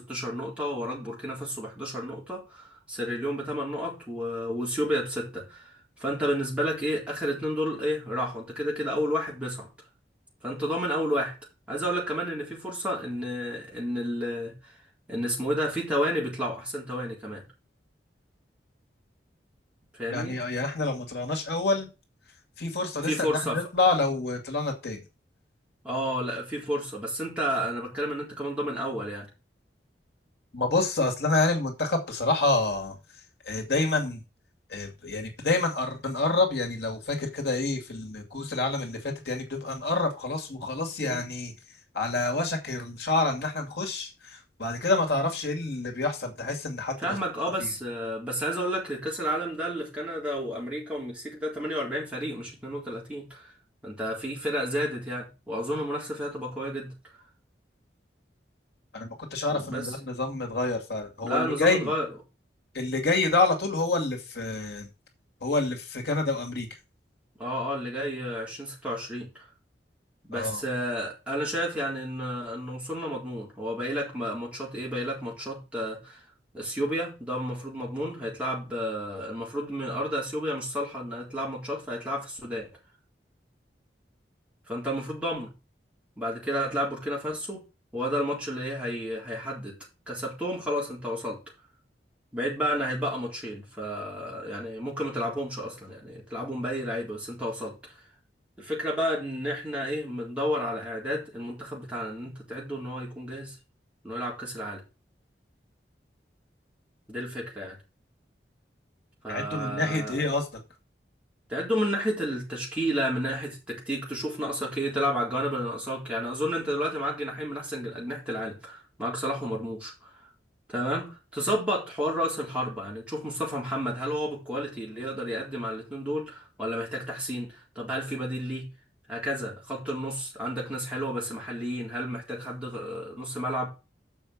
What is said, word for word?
ستاشر نقطة، وراك بوركينا فاسو ب حداشر نقطة، سيراليون بتمن نقط و- واثيوبيا بستة. فانت بالنسبة لك ايه اخر اتنين دول ايه راحوا، انت كده كده اول واحد بيصعد، فانت ضامن اول واحد. عايز اقول لك كمان ان في فرصة ان ان ال ان اسمه ايه ده في تواني بيطلعوا احسن تواني كمان، يعني فاهمني؟ يعني احنا لو ما طلعناش اول، في فرصه في لسه ان احنا فرصة. نطلع لو طلعنا التاني. اه لا في فرصة، بس انت انا بتكلم ان انت كمان ضامن اول يعني. ما بص، اصل انا يعني المنتخب بصراحه آه، دايما آه، يعني دايما قر- بنقرب، يعني لو فاكر كده ايه في الكؤوس العالم اللي فاتت، يعني بنبقى نقرب خلاص وخلاص، يعني على وشك الشعر ان احنا نخش. بعد كده ما تعرفش ايه اللي بيحصل، تحس ان حد فاهمك اه، داخل بس فيه. بس عايز اقول لك كأس العالم ده اللي في كندا وامريكا والمكسيك ده تمنية واربعين فريق مش اتنين وتلاتين. انت في فرق زادت يعني، واظن المنافسة فيها تبقى قوية جدا. انا ما كنتش اعرف ان ده بس النظام متغير فعلا. هو لا اللي النظام جاي اتغير. اللي جاي ده على طول هو اللي في هو اللي في كندا وامريكا. اه اه اللي جاي عشرين ستة وعشرين. بس اه، آه، انا شايف يعني ان ان وصولنا مضمون. هو باقي لك م- ماتشات ايه، باقي لك ماتشات آه، اثيوبيا ده المفروض مضمون هيتلعب، آه، المفروض من ارض اثيوبيا مش صالحة انها تلعب ماتشات، فهيتلعب في السودان، فانت المفروض ضامن. بعد كده هتلعب بوركينا فاسو، وهو ده الماتش اللي ايه هي... هيحدد كسبتهم خلاص انت وصلت. بعيد بقى ان هيتبقى ماتشين، ف يعني ممكن ما تلعبهمش اصلا، يعني تلعبهم باي لعيبه بس انت وصلت. الفكره بقى ان احنا ايه بندور على اعداد المنتخب بتاعنا، ان انت تعده ان هو يكون جاهز انه يلعب كاس العالم. دي الفكره يعني. ف عدوا من ناحيه ايه قصدك؟ تعده من ناحيه التشكيله، من ناحيه التكتيك، تشوف ناقصك ايه تلعب على الجوانب اللي ناقصاك. يعني اظن انت دلوقتي معاك جناحين من احسن اجنحه العالم، معاك صلاح ومرموش. تمام، تظبط حوار رأس الحربة، يعني تشوف مصطفى محمد هل هو بالكواليتي اللي يقدر يقدم على الاتنين دول، ولا محتاج تحسين. طب هل في بديل ليه؟ هكذا خط النص عندك ناس حلوة بس محليين، هل محتاج حد غ- نص ملعب؟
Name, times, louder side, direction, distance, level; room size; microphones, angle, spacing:
voice 1, 0.0-5.7 6.0-9.7 10.4-11.3 11.7-14.7 15.1-17.4 20.0-20.4 23.0-23.6 25.8-29.3 41.0-41.3 47.0-53.5 53.8-56.9 59.5-59.9 61.2-62.1 67.4-69.4 70.2-76.2 76.5-82.7 84.7-85.5 86.2-87.6 87.9-89.8 90.1-91.4 92.3-97.8 98.6-103.6 104.0-104.8 107.1-107.8 109.2-110.2 111.5-120.1 120.7-128.7 129.1-133.7, equal, 5° right, 3.9 m, -31 dB
voice 2, 20.1-21.9 22.6-25.0 30.5-33.0 33.5-34.2 34.7-41.5 41.9-47.0 47.6-47.7 58.9-61.9 62.7-64.9 65.4-66.7 70.3-70.6 109.3-110.5, left 3 dB, 70° left, 2.4 m, -28 dB
7.3 x 5.7 x 7.4 m
head